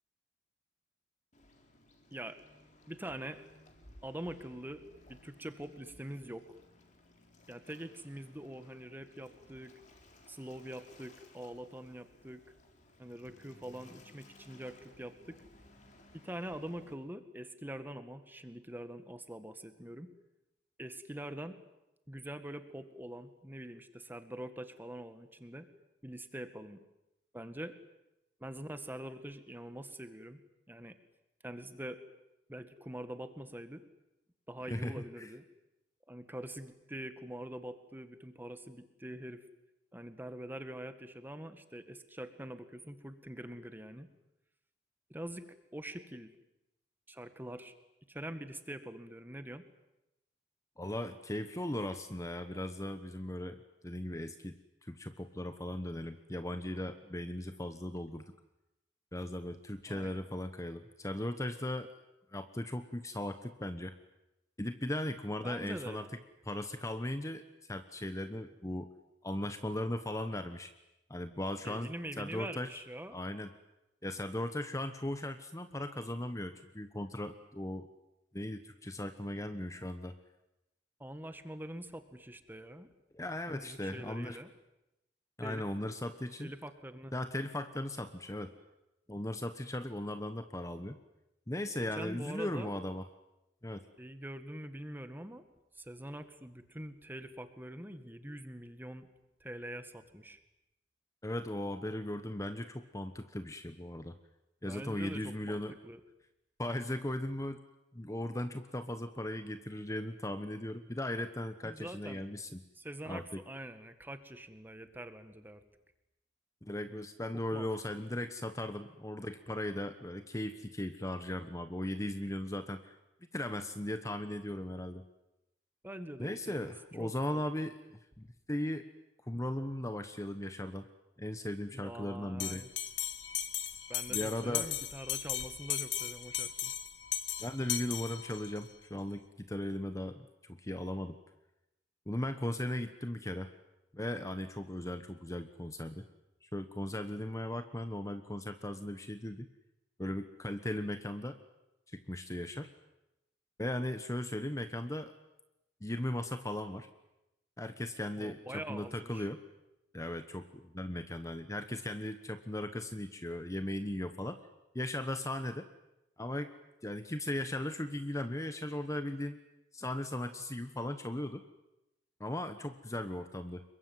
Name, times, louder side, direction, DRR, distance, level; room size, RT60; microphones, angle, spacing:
Waves surf, 1.3-16.9, left 1 dB, 40° left, 4.1 m, -60 dB
voice 1, 2.9-3.4 4.0-4.8 5.1-6.6 7.5-9.7 10.3-12.4 13.0-15.4 16.2-20.1 20.8-21.6 22.1-25.7 26.0-26.8 27.3-27.7 28.4-30.4 30.7-31.0 31.4-32.0 32.5-33.8 34.5-35.4 36.1-39.4 39.9-44.1 45.1-46.4 47.1-47.7 48.1-49.6 59.9-60.2 65.4-66.1 71.6-73.2 81.0-82.9 83.5-84.5 85.4-85.6 86.4-87.1 91.8-92.7 94.0-95.4 95.7-99.1 99.4-100.4 104.6-106.0 111.6-112.2 112.8-115.6 117.5-117.9 125.8-126.7 127.0-127.4 131.7-132.7 133.9-136.7 158.2-159.3, right 1 dB, 10° right, 10 dB, 1.9 m, -44 dB
voice 2, 34.7-35.3 50.8-54.6 54.8-58.3 59.1-61.9 62.3-63.9 64.6-66.1 66.4-68.9 69.2-70.7 71.1-71.9 72.2-72.8 73.1-73.5 74.0-77.9 78.3-80.1 83.1-84.4 85.4-86.5 87.1-88.5 89.1-91.0 91.5-93.0 93.6-93.9 101.2-104.2 104.6-105.8 106.6-107.6 107.9-112.6 113.1-113.4 116.6-122.9 123.3-125.0 126.2-128.9 129.2-130.9 131.2-132.6 134.1-134.7 137.4-141.2 142.1-143.5 143.9-146.1 146.4-149.5 150.0-151.4 151.9-152.7 153.6-155.1 155.8-156.9 157.6-159.4 159.9-164.4 164.7-165.7 166.2-166.5 166.8-169.4 169.7-171.4 172.2-173.6, left 1 dB, 15° left, 9 dB, 1.1 m, -38 dB
Bell, 132.4-138.6, left 11 dB, 85° left, 1.9 m, -37 dB
27.0 x 23.0 x 9.5 m, 0.90 s
head